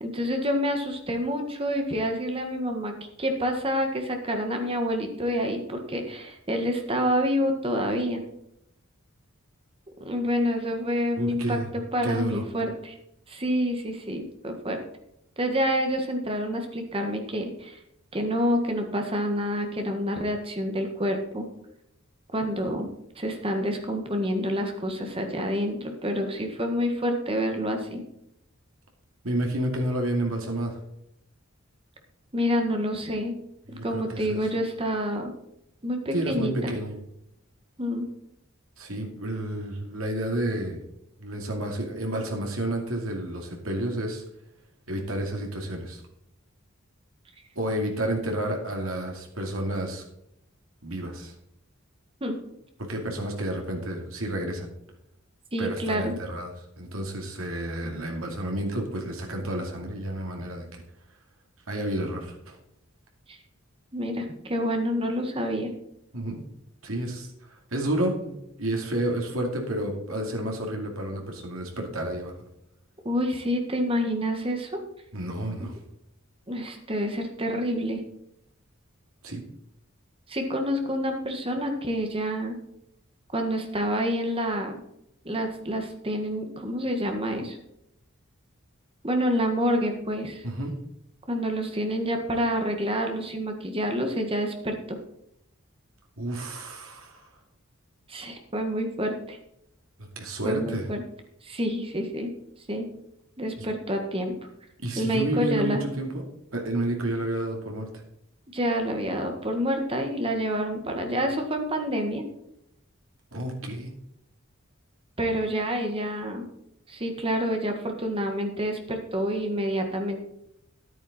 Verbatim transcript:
Entonces yo me asusté mucho y fui a decirle a mi mamá que qué pasaba, que sacaran a mi abuelito de ahí porque él estaba vivo todavía. Bueno, eso fue un Uy, qué, impacto qué para mí duro. fuerte. Sí, sí, sí, fue fuerte. Entonces ya ellos entraron a explicarme que, que no, que no pasaba nada, que era una reacción del cuerpo cuando se están descomponiendo las cosas allá adentro, pero sí fue muy fuerte verlo así. Me imagino que no lo habían embalsamado. Mira, no lo sé. Yo creo Como que te es digo, yo eso. estaba muy Sí, eras muy pequeñita. pequeña. Mm. Sí, el- la idea de la ensama- embalsamación antes de los sepelios es evitar esas situaciones. O evitar enterrar a las personas vivas. Mm. Porque hay personas que de repente sí regresan, pero Sí, están claro. enterrados. Entonces, eh, el embalsamamiento, pues le sacan toda la sangre y ya no hay manera de que haya habido error. Mira, qué bueno, no lo sabía. Ujú. Sí, es, es duro y es feo, es fuerte, pero ha de ser más horrible para una persona despertar ahí abajo. Uy, sí, ¿te imaginas eso? No, no. Este debe ser terrible. Sí. Sí conozco una persona que ella, cuando estaba ahí en la, las, las tienen, ¿cómo se llama eso? Bueno, en la morgue, pues, Ujú. cuando los tienen ya para arreglarlos y maquillarlos, ella despertó. Uf, Sí, fue muy fuerte, qué fue muy suerte. fuerte. Sí, sí, sí, sí, despertó a tiempo. ¿Y El siguió médico ya viviendo mucho la, tiempo? Eh, El médico ya le había dado por muerte. ya la había dado por muerta y la llevaron para allá. Eso fue en pandemia, Ok. pero ya ella, sí, claro, ella afortunadamente despertó inmediatamente.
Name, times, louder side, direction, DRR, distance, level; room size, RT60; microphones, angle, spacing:
voice 1, 0.0-2.9 3.2-8.2 10.0-12.9 13.3-14.8 15.4-17.8 18.1-21.5 22.3-22.9 23.2-28.0 32.3-33.3 33.8-35.3 35.8-36.7 37.8-38.1 52.2-52.4 55.5-56.2 63.9-65.7 73.0-74.8 76.5-78.0 80.3-82.6 83.3-84.8 85.2-87.6 89.0-90.4 91.3-95.0 98.1-99.4 100.4-101.0 101.4-102.3 102.7-102.9 103.4-104.3 105.0-105.8 108.5-112.2 115.2-116.4 116.9-120.2, equal, 25° right, 4 dB, 1.6 m, -28 dB
voice 2, 11.2-11.7 12.0-12.4 29.2-30.8 33.7-34.5 36.1-36.9 38.8-40.8 41.2-44.2 44.9-46.0 47.6-50.0 50.8-51.3 52.8-54.7 55.6-56.5 56.8-60.7 61.7-62.6 66.1-66.4 66.8-67.3 67.7-72.3 75.1-75.7 79.2-79.4 90.4-90.7 96.2-97.3 100.0-100.9 103.6-103.7 104.8-106.2 106.5-107.9 113.3-113.9, right 1 dB, 80° right, 1 dB, 2.4 m, -30 dB
11.0 x 9.3 x 4.3 m, 0.79 s
head